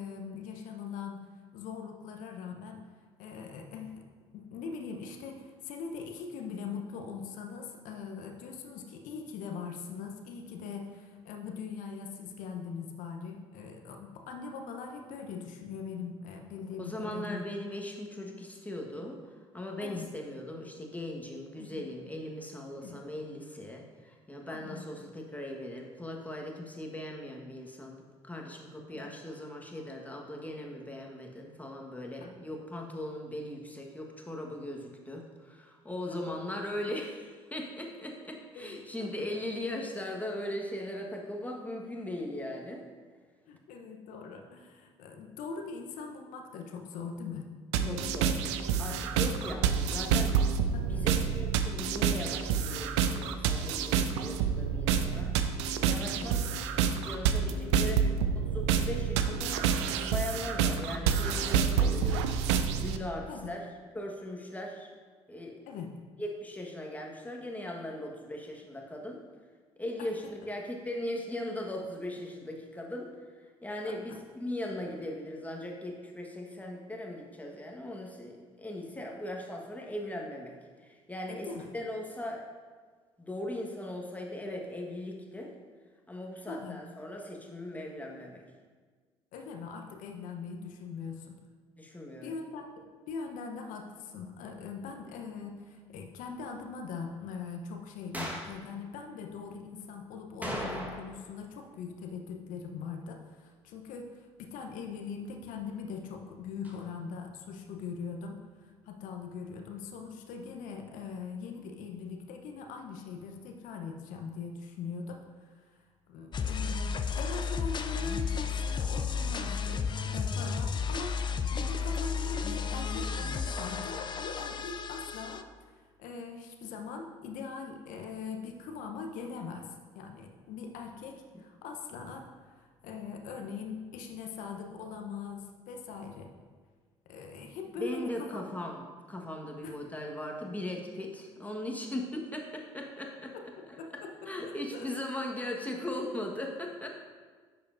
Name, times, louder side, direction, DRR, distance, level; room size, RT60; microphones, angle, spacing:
voice 1, 0.0-2.8 3.2-4.0 4.3-17.4 19.8-20.1 21.6-21.9 22.8-23.0 24.5-24.9 28.9-29.0 32.2-32.3 36.1-36.4 38.5-38.8 43.5-48.2 50.7-51.0 56.1-56.3 57.7-57.8 63.3-63.6 65.7-66.0 73.8-74.2 74.8-74.9 78.9-79.0 81.3-81.7 86.5-86.8 89.3-91.4 92.2-115.6 116.1-116.8 117.1-125.4 126.0-132.2 132.6-136.3 137.1-138.0 138.3-138.4 139.6-139.8 143.8-144.1 144.4-144.9, left 5 dB, 65° left, 3 dB, 0.9 m, -41 dB
voice 2, 16.8-19.2 19.5-42.9 47.8-50.4 50.9-55.4 55.7-56.5 57.0-63.7 63.9-64.9 65.3-65.6 66.2-69.2 69.8-73.1 73.4-80.5 80.8-82.5 83.2-85.5 86.1-88.4 91.8-92.3 131.3-131.4 137.7-138.8 139.1-143.3 143.7-146.9, left 1 dB, 10° left, 1 dB, 1.4 m, -39 dB
sound 1, 47.7-63.0, right 7 dB, 75° right, 0.5 m, -28 dB
sound 2, 98.1-98.6 100.4-101.3 101.5-101.6 106.6-106.8, equal, 10° right, 1.4 m, -37 dB
sound 3, 116.3-125.4, left 6 dB, 30° left, 0.5 m, -33 dB
10.0 x 6.8 x 2.6 m, 1.5 s
hypercardioid pair, 55°, 15 cm